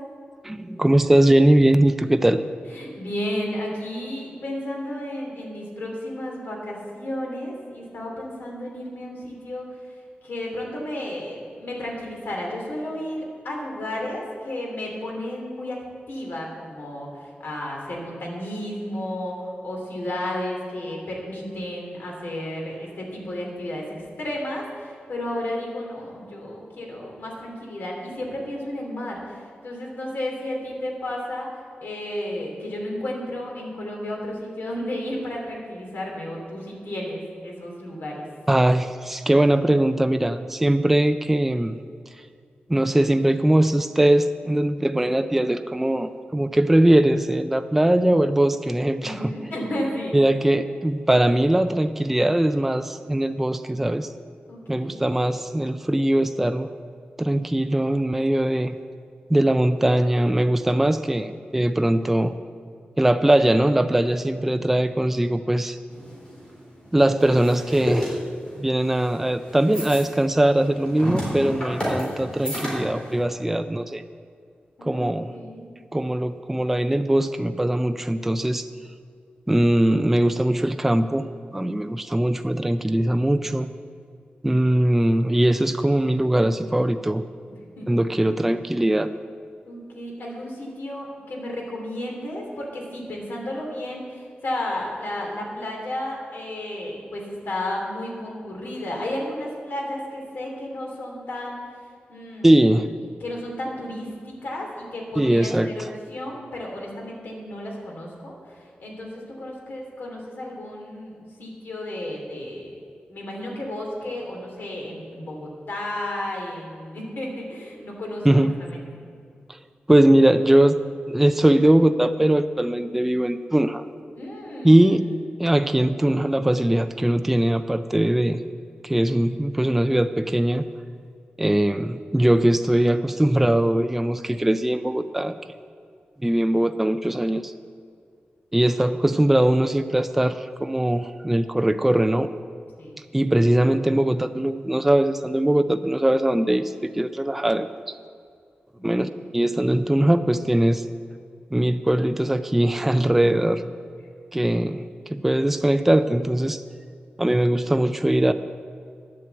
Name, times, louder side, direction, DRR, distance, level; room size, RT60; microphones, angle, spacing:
voice 1, 0.4-2.4 38.5-41.8 42.7-49.3 50.1-54.1 54.7-56.7 57.2-58.8 59.3-62.4 63.0-65.8 66.9-68.2 68.6-74.0 74.8-75.3 75.9-78.7 79.5-83.7 84.4-87.2 87.9-89.1 102.4-102.9 105.2-105.7 118.3-118.6 119.5-119.6 119.9-120.8 121.1-123.9 124.6-125.0 125.4-128.4 128.8-130.7 131.4-135.3 136.2-137.5 138.5-142.3 143.1-148.0 148.8-150.8 151.5-153.6 154.3-156.6 157.2-158.3, right 1 dB, 5° right, 9 dB, 0.3 m, -21 dB
voice 2, 2.7-9.9 10.2-31.5 31.8-38.2 49.0-50.2 54.5-55.1 64.3-64.5 74.8-75.7 87.5-88.0 89.6-101.6 102.1-102.6 103.2-112.8 113.1-119.1 124.1-124.8 142.8-143.0 148.8-148.9 153.2-153.3, left 1 dB, 65° left, -1 dB, 2.8 m, -33 dB
sound 1, 65.9-73.2, equal, 30° left, 3.5 m, -32 dB
10.5 x 7.7 x 8.1 m, 2.3 s
wide cardioid pair, 170°, 4 cm